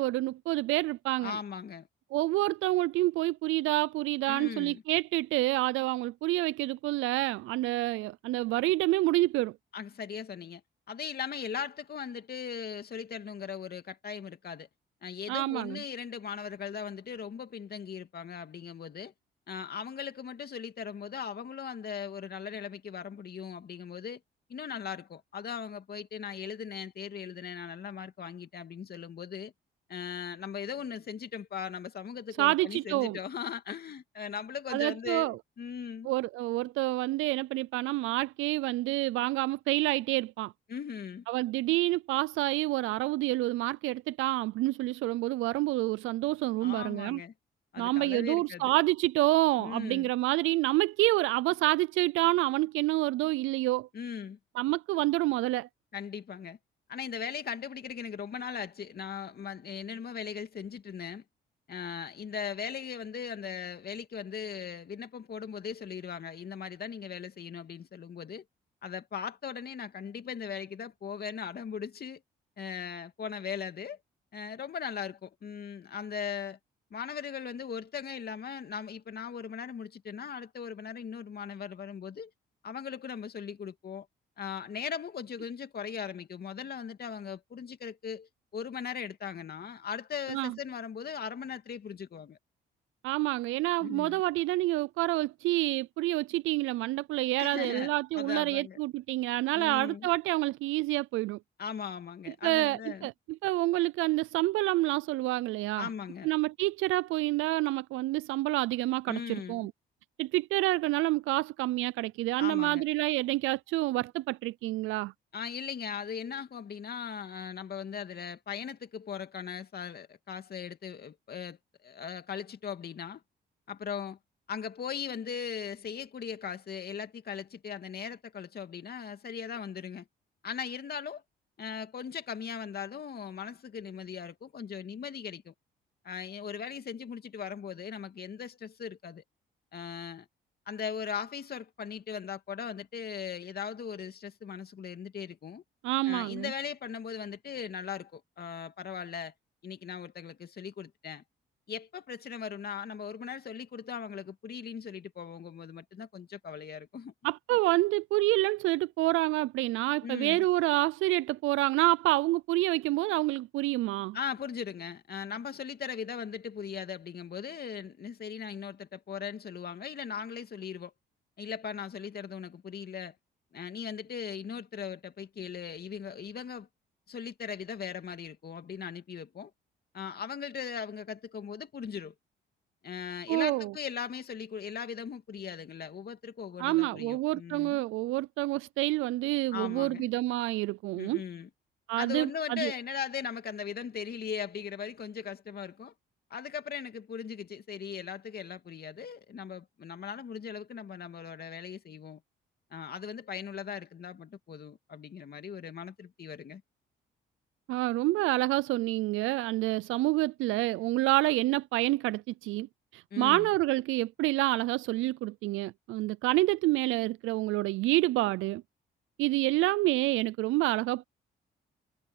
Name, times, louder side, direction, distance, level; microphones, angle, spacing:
voice 1, 0.0-1.4 2.1-9.5 15.3-15.8 32.4-33.2 34.7-35.4 36.0-40.5 41.3-47.2 47.8-53.9 54.6-55.7 90.3-90.5 93.0-101.4 102.4-103.1 103.4-105.9 106.2-109.7 110.2-115.1 145.8-146.5 157.2-164.2 183.3-183.7 186.6-191.2 191.9-192.7 207.7-212.7 212.9-218.6 219.2-221.0, right 18 dB, 90° right, 0.4 m, -28 dB
voice 2, 1.2-1.9 4.3-4.8 9.7-10.6 10.9-14.7 15.0-19.1 19.5-24.2 24.5-29.5 29.9-36.1 40.7-41.2 46.6-47.3 47.7-48.7 49.6-50.1 53.9-54.4 55.9-56.6 56.9-61.2 61.7-68.4 68.8-72.2 72.6-74.0 74.3-76.6 76.9-82.3 82.6-84.1 84.4-92.4 93.8-94.2 97.4-98.8 99.5-100.1 101.6-103.1 105.8-106.3 109.1-109.7 112.4-112.8 115.3-123.2 123.7-124.2 124.5-130.1 130.4-131.2 131.6-135.5 136.0-139.2 139.7-140.3 140.7-145.6 146.0-149.3 149.6-151.2 151.7-157.1 160.0-160.4 164.1-170.9 171.4-173.2 173.5-176.7 177.1-179.5 179.9-182.1 182.8-187.8 189.5-190.1 190.9-191.5 192.0-195.9 196.3-202.2 202.7-206.6 213.1-213.5, left 7 dB, 50° left, 2.5 m, -39 dB
cardioid pair, 90°, 20 cm